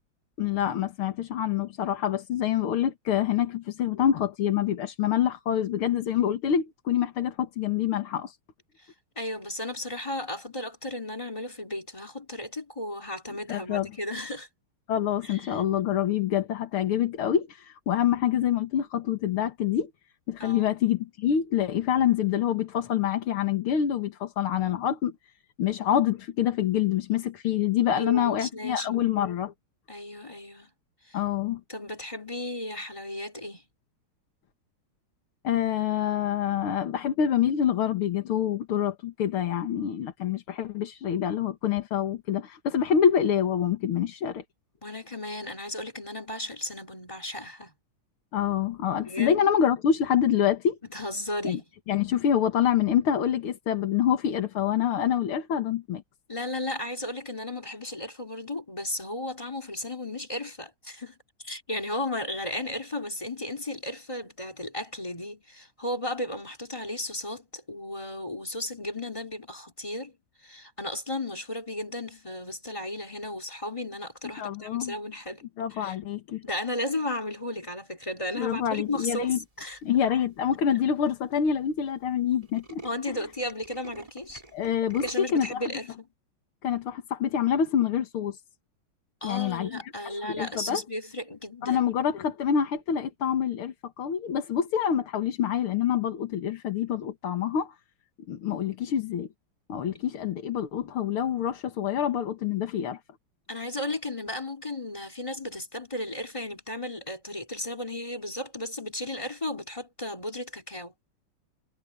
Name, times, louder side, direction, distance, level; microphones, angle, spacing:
voice 1, 0.4-8.4 13.5-13.9 14.9-19.9 20.3-25.1 25.6-29.5 31.1-31.6 35.4-44.4 48.3-50.8 51.4-51.6 51.9-56.0 74.4-74.9 75.6-76.4 78.4-79.4 79.8-82.8 84.5-85.6 86.6-88.4 89.2-90.8 91.6-97.7 98.3-99.3 99.7-103.0, left 9 dB, 80° left, 2.3 m, -26 dB
voice 2, 9.2-14.5 15.2-15.6 20.4-20.8 27.9-29.0 29.9-30.7 31.1-31.2 31.7-33.6 44.8-47.7 49.1-49.4 50.9-51.6 56.3-70.2 70.4-75.4 75.7-76.0 76.4-79.8 82.8-84.4 85.0-86.1 89.2-91.9 103.5-110.9, left 1 dB, 15° left, 2.5 m, -35 dB
Tools, 79.6-80.0 80.6-80.7 81.0-81.1 81.3-81.5 81.8-81.9 82.2-85.7, right 2 dB, 15° right, 3.1 m, -46 dB
omnidirectional pair, 2.3 m